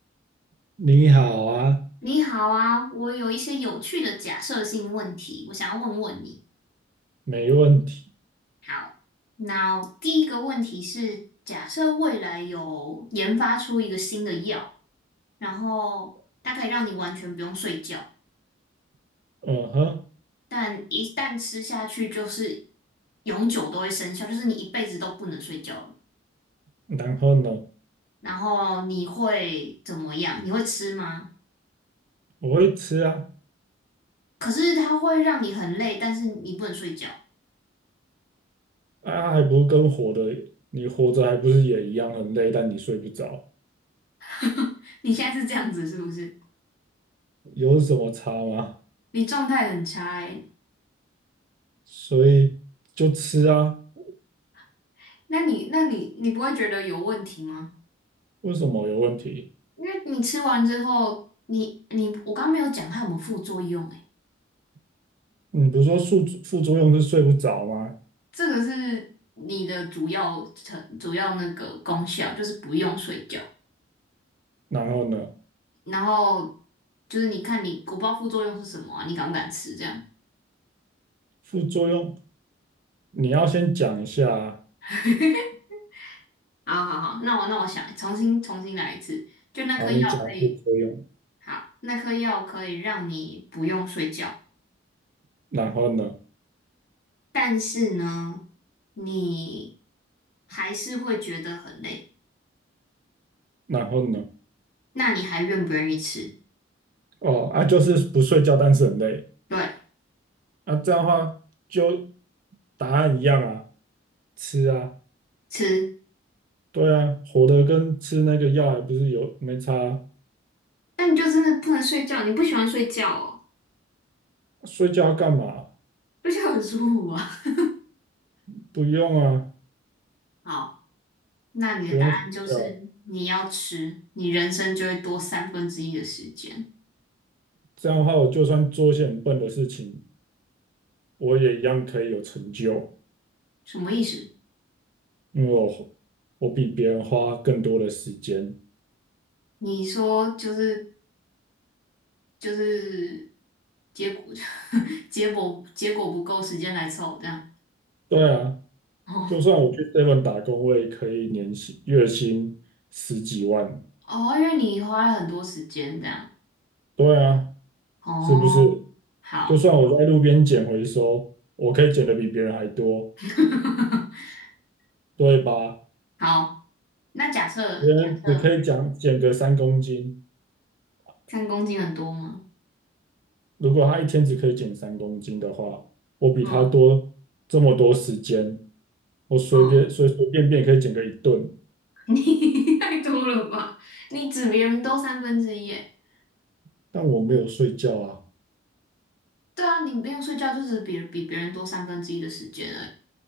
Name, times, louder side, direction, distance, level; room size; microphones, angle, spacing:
voice 1, 0.8-1.8 7.3-8.0 19.4-20.0 26.9-27.6 32.4-33.3 39.0-40.5 40.7-43.4 47.5-48.7 51.9-52.6 53.0-54.0 58.4-59.4 65.5-67.9 74.7-75.3 81.5-82.1 83.1-84.6 89.8-91.0 95.5-96.2 103.7-104.3 107.2-109.2 110.7-111.3 111.7-112.1 112.8-113.6 114.4-114.9 116.7-120.0 124.6-125.6 128.5-129.4 131.9-132.1 132.5-132.7 137.8-140.0 141.2-142.9 145.3-145.8 146.4-148.5 158.1-158.6 159.3-162.6 163.0-163.8 167.0-167.5 168.3-168.8 169.5-171.3 171.6-173.1 175.2-175.7 177.8-180.2 183.6-185.8 186.2-187.0 187.5-188.6 189.3-191.5 196.9-198.2, right 4 dB, 45° right, 0.4 m, -20 dB
voice 2, 2.0-6.4 8.6-8.9 9.4-14.7 15.4-16.1 16.4-18.0 20.5-22.6 23.3-25.8 28.2-31.2 34.4-37.1 44.2-46.3 49.1-50.4 55.0-57.7 59.8-61.2 61.5-64.0 68.4-69.1 69.4-73.5 75.9-76.5 77.1-80.0 84.8-86.2 86.7-89.2 89.5-90.5 91.4-94.3 97.3-98.4 99.0-99.7 100.5-102.0 104.9-106.3 109.5-109.8 115.5-115.9 121.0-123.4 126.2-127.8 130.4-130.7 131.5-136.6 143.7-144.3 149.6-150.9 152.4-153.2 153.9-157.4 159.1-159.3 164.1-166.2 168.0-168.8 169.2-169.5 173.2-174.5 176.2-176.5 177.1-177.9 178.2-178.5 181.3-182.4 186.4-186.7 189.5-189.8 192.1-195.8 199.6-202.9, left 2 dB, 55° left, 1.0 m, -26 dB
3.8 x 2.4 x 2.4 m
head